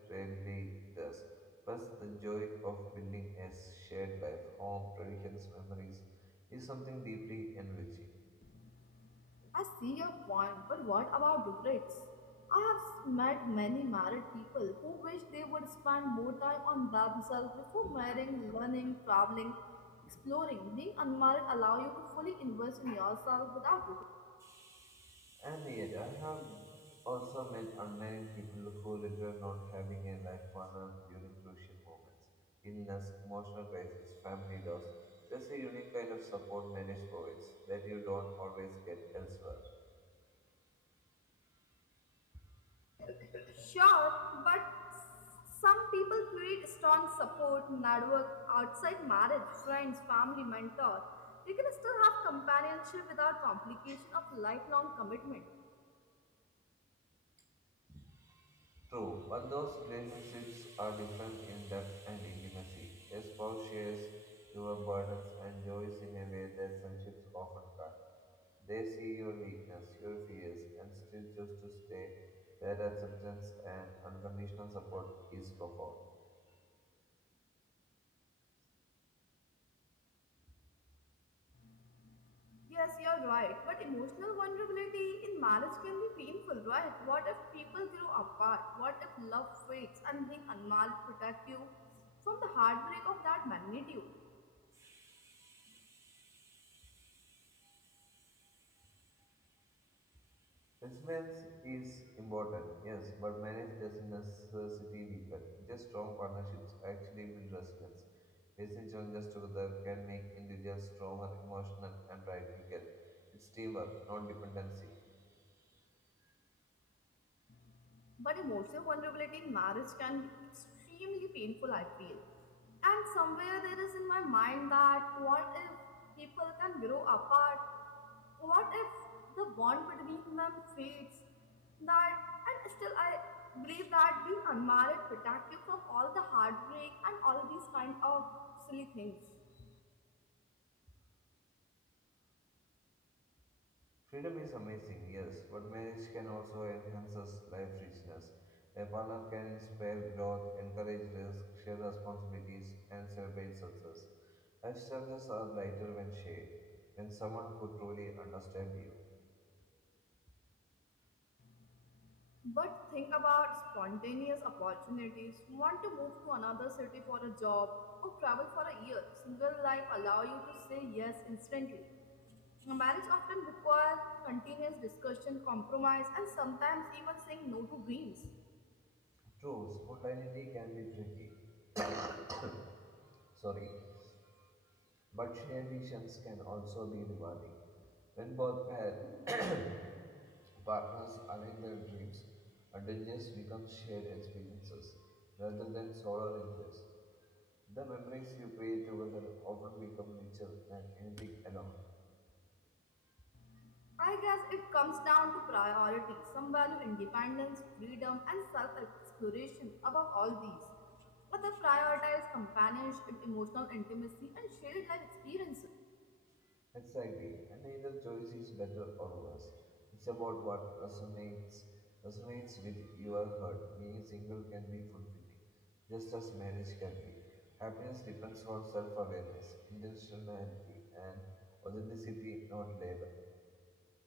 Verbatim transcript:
rarely does. Plus, the joy of building a shared life, home, traditions, memories, is something deeply enriching. I see your point, but what about regrets? I have met many married people who wish they would spend more time on themselves before marrying, learning, traveling, exploring. Being unmarried allow you to fully invest in yourself without regret. And yet, I have also met unmarried people who regret not having a life partner during crucial moments. Illness, emotional crisis, family loss. There's a unique kind of support marriage provides that you don't always get elsewhere. Sure, but some people create strong support network outside marriage, friends, family, mentor. They can still have companionship without complication of lifelong commitment. True, but those relationships are different in depth and intimacy. A spouse shares your burdens and joys in a way that friendships often can't. They see your weakness, your fears, and still choose to stay. Their acceptance and unconditional support is profound. Yes, you're right. But emotional vulnerability in marriage can be painful, right? What if people grow apart? What if love fades and being unmarried protect you from the heartbreak of that magnitude? Resilience is important, yes, but marriage doesn't necessarily weaken. Just strong partnerships actually build resilience. Facing challenges together can make individuals stronger, emotional, and practical. It's teamwork, not dependency. But emotional vulnerability in marriage can be extremely painful, I feel. And somewhere there is in my mind that what if people can grow apart? What if the bond between them fades? That and still I believe that being unmarried protect you from all the heartbreak and all these kind of silly things. Freedom is amazing, yes, but marriage can also enhance us life richness. A partner can inspire growth, encourage risk, share responsibilities, and celebrate success. Life challenges are lighter when shared, when someone could truly understand you. But think about spontaneous opportunities. Want to move to another city for a job or travel for a year. Single life allow you to say yes instantly. A marriage often requires continuous discussion, compromise, and sometimes even saying no to dreams. True, spontaneity can be tricky. Sorry, but shared visions can also be rewarding. When both pair partners align their dreams, adventures become shared experiences rather than solo interests. The memories you create together often become richer than anything alone. I guess it comes down to priorities. Some value independence, freedom, and self exploration above all these. Others prioritize companionship, emotional intimacy, and shared life experiences. Exactly, and neither choice is better or worse. It's about what resonates resonates with your heart. Being single can be fulfilling, just as marriage can be. Happiness depends on self-awareness, intentionality, and authenticity, not label.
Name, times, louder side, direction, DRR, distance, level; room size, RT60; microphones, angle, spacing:
voice 1, 0.1-1.2 1.7-6.0 6.5-8.1 17.8-17.9 20.0-20.1 24.4-32.1 32.6-39.7 53.9-54.0 57.9-68.0 68.6-72.2 72.6-76.0 94.7-98.5 98.8-98.9 100.8-108.0 108.6-112.9 113.3-115.0 133.7-133.9 144.1-154.1 154.3-156.5 157.0-159.0 172.7-172.8 179.2-181.4 181.7-182.7 183.0-184.5 185.1-187.6 188.2-192.4 192.7-195.1 195.4-196.8 197.7-201.8 216.7-219.5 219.9-221.6 222.0-225.3 225.9-227.3 227.6-231.2 231.6-233.1, right 1 dB, 15° right, 4 dB, 1.2 m, -45 dB
voice 2, 9.5-11.9 12.5-19.5 20.1-24.0 43.0-44.7 45.6-51.1 51.5-55.4 82.7-91.7 92.3-94.1 118.2-120.3 120.9-122.2 122.8-125.8 126.2-127.7 128.4-129.0 129.4-131.1 131.8-133.3 133.5-138.3 138.7-139.2 162.4-171.9 172.6-178.1 204.0-208.9 209.2-210.6 211.3-215.6, left 5 dB, 45° left, 11 dB, 0.5 m, -35 dB
16.0 x 12.0 x 7.2 m, 2.4 s
head